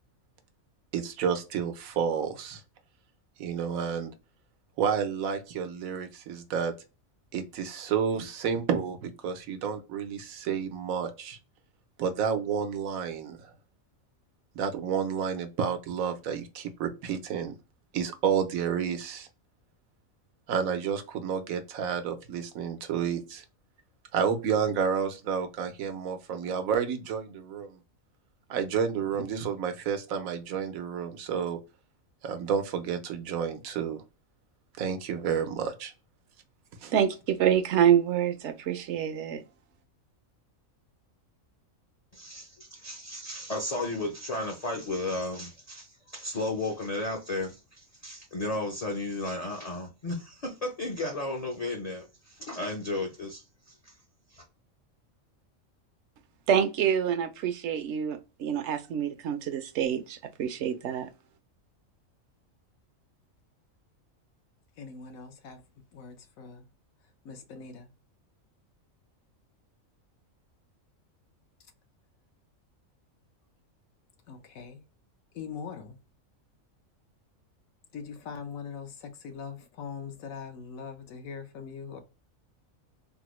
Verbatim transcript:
it's just still false, you know. And why I like your lyrics is that it is so simple because you don't really say much, but that one line, that one line about love that you keep repeating is all there is. And I just could not get tired of listening to it. I hope you hang around so that we can hear more from you. I've already joined the room. I joined the room. This was my first time I joined the room. So um, don't forget to join too. Thank you very much. Thank you for your kind words. I appreciate it. I saw you were trying to fight with um, slow walking it out there. And then all of a sudden you're like, uh-uh. You got on over in there. I enjoyed this. Thank you, and I appreciate you, you know, asking me to come to the stage. I appreciate that. Anyone else have words for Miss Benita? Okay. Immortal. Did you find one of those sexy love poems that I love to hear from you?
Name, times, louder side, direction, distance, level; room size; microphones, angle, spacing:
voice 1, 0.9-2.6 3.4-4.1 4.8-6.7 7.3-11.4 12.0-13.5 14.5-17.5 17.9-19.3 20.5-23.4 24.1-27.8 28.5-31.6 32.2-34.0 34.8-35.9 36.8-36.9, right 7 dB, 90° right, 1.1 m, -30 dB
voice 2, 36.9-39.4 56.5-61.1, right 9 dB, 65° right, 0.8 m, -26 dB
voice 3, 42.1-53.4 53.8-53.9 54.3-54.4, left 2 dB, 50° left, 0.4 m, -34 dB
voice 4, 64.8-65.6 65.9-66.6 67.2-67.9 74.3-74.8 75.3-76.0 77.9-82.0, left 6 dB, 85° left, 1.1 m, -41 dB
3.7 x 2.0 x 3.0 m
omnidirectional pair, 1.4 m